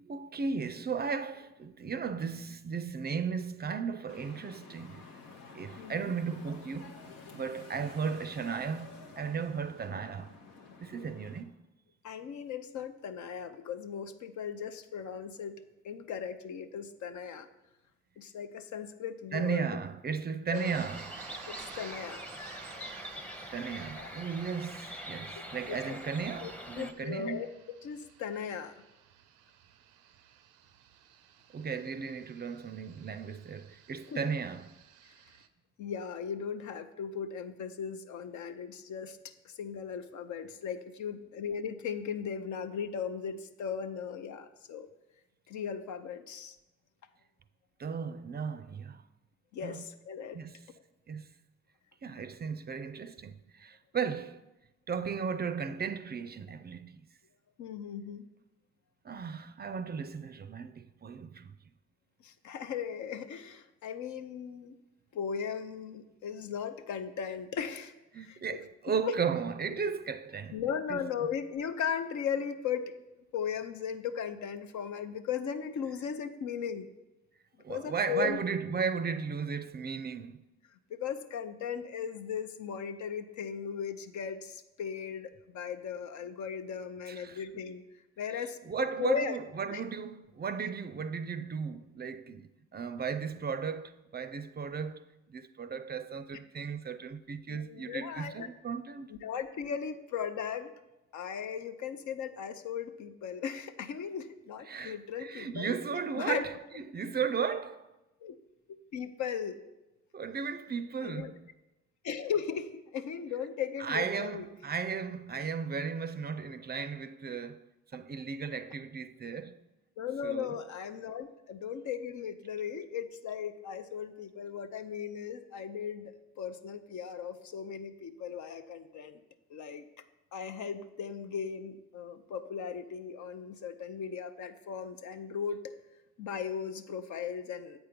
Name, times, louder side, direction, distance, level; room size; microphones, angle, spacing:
voice 1, 0.0-5.0 5.5-6.9 7.3-10.4 10.8-11.5 19.3-21.2 23.5-27.5 31.5-34.8 47.8-49.0 49.6-49.8 50.3-50.5 51.1-51.3 52.0-54.4 54.9-57.0 59.0-61.5 68.1-70.6 70.9-71.1 77.6-80.4 87.1-87.4 88.3-99.1 104.7-107.9 110.1-111.3 113.8-119.6 120.2-120.6, right 6 dB, 30° right, 0.4 m, -35 dB
sound 1, 4.1-11.4, left 4 dB, 90° left, 0.9 m, -51 dB
voice 2, 5.8-6.1 12.0-15.6 15.8-17.5 18.2-19.7 20.5-20.7 21.5-22.2 24.0-24.1 25.4-26.0 26.4-28.7 34.1-34.2 35.8-39.2 39.4-44.9 45.5-46.6 49.5-50.4 57.6-58.2 62.2-64.8 65.1-67.9 68.2-68.6 69.0-69.1 70.5-73.0 73.3-76.9 77.7-78.4 80.9-87.8 88.2-89.4 89.7-89.8 97.5-98.5 99.1-100.7 101.1-106.5 108.2-108.4 108.9-109.6 111.0-111.3 112.0-114.5 120.0-126.1 126.4-129.2 129.5-129.9 130.3-135.7 136.2-137.8, left 7 dB, 65° left, 0.6 m, -37 dB
sound 2, 20.5-35.5, right 9 dB, 85° right, 0.5 m, -54 dB
sound 3, 20.6-26.9, equal, 5° left, 0.7 m, -44 dB
7.9 x 4.4 x 5.1 m
hypercardioid pair, 50°, 31 cm